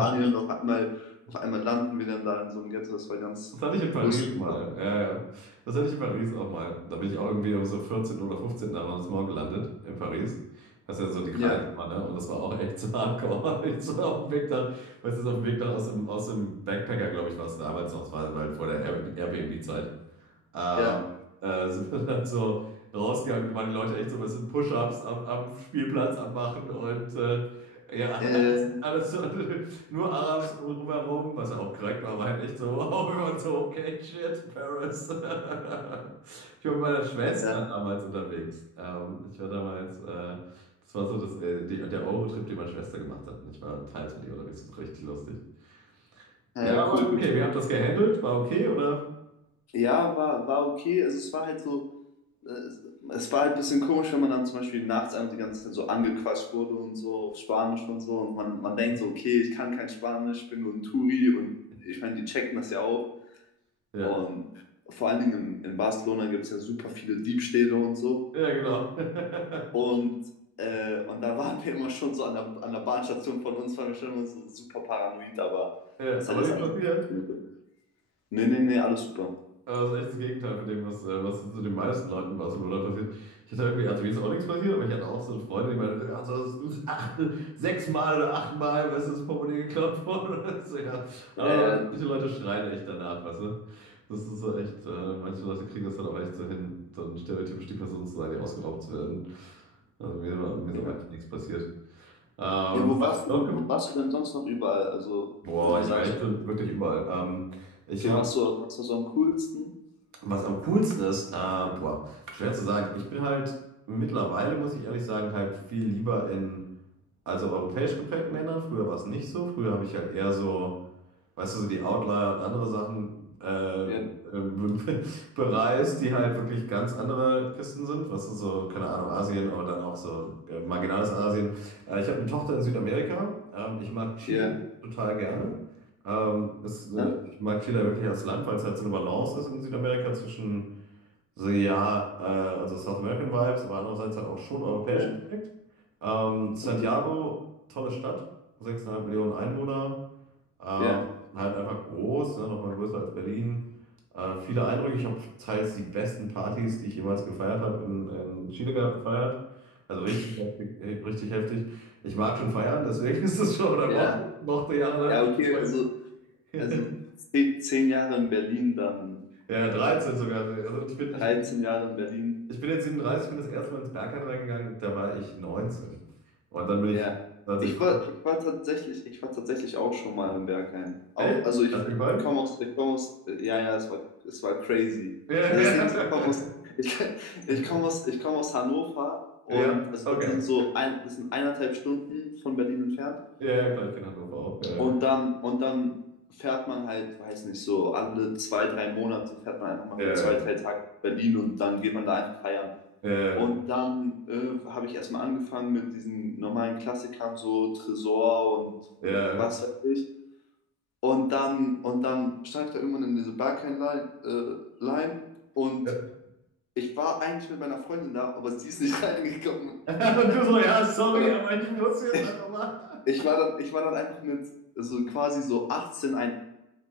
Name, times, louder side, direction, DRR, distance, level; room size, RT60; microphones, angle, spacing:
voice 1, 0.0-3.5 4.0-4.3 11.3-11.6 20.8-21.0 28.2-28.8 37.2-37.5 46.6-47.2 49.7-51.8 52.4-52.7 53.0-61.5 61.8-63.0 64.0-64.4 64.9-68.2 69.7-70.1 70.6-75.7 76.3-76.6 77.1-77.4 78.3-79.3 91.4-91.8 100.7-100.9 102.7-105.3 105.6-106.1 108.0-109.7 123.9-124.0 134.3-134.5 137.0-137.1 144.9-145.1 146.8-146.9 150.8-151.0 160.1-160.3 163.9-164.1 165.1-165.9 166.6-166.9 167.3-169.2 171.2-172.3 176.9-177.1 177.6-181.7 182.2-182.4 182.8-184.0 184.2-185.1 185.5-186.4 186.8-189.2 189.5-189.8 190.2-193.2 194.8-195.9 196.4-200.0 200.2-200.7 201.0-202.7 203.4-208.7 209.0-209.1 209.4-210.0 211.0-215.1 215.6-215.8 216.8-219.7 220.0-220.4 221.1-221.3 222.1-222.2 223.1-224.4 224.8-226.3, left 4 dB, 55° left, 4 dB, 0.5 m, -28 dB
voice 2, 3.6-19.9 20.5-21.0 21.4-22.6 22.9-28.4 28.8-36.0 36.3-38.5 38.8-40.4 40.9-45.4 46.2-46.3 46.6-49.0 63.9-64.1 68.3-69.6 76.0-77.0 79.7-99.6 100.0-100.9 101.3-101.6 102.0-102.1 102.4-103.6 105.4-108.2 110.2-113.5 113.9-116.6 117.3-120.7 121.4-123.1 123.4-134.5 135.0-135.6 136.0-137.1 137.4-140.6 141.4-145.4 146.0-147.3 147.7-148.2 148.6-149.9 150.6-151.0 151.3-153.6 154.1-159.3 159.9-164.1 164.4-165.2 165.5-165.7 166.5-166.8 169.5-171.4 172.5-176.0 176.5-177.0 177.5-177.9 181.2-181.4 181.8-182.3 185.3-186.5 187.6-187.7 189.5-189.7 190.1-190.4 193.4-194.9 200.0-200.3 203.0-203.4 209.0-209.4 215.8-215.9 219.9-223.0, right 2 dB, 75° right, 1 dB, 0.7 m, -29 dB
2.6 x 2.1 x 3.0 m, 0.84 s
cardioid pair, 90°, 30 cm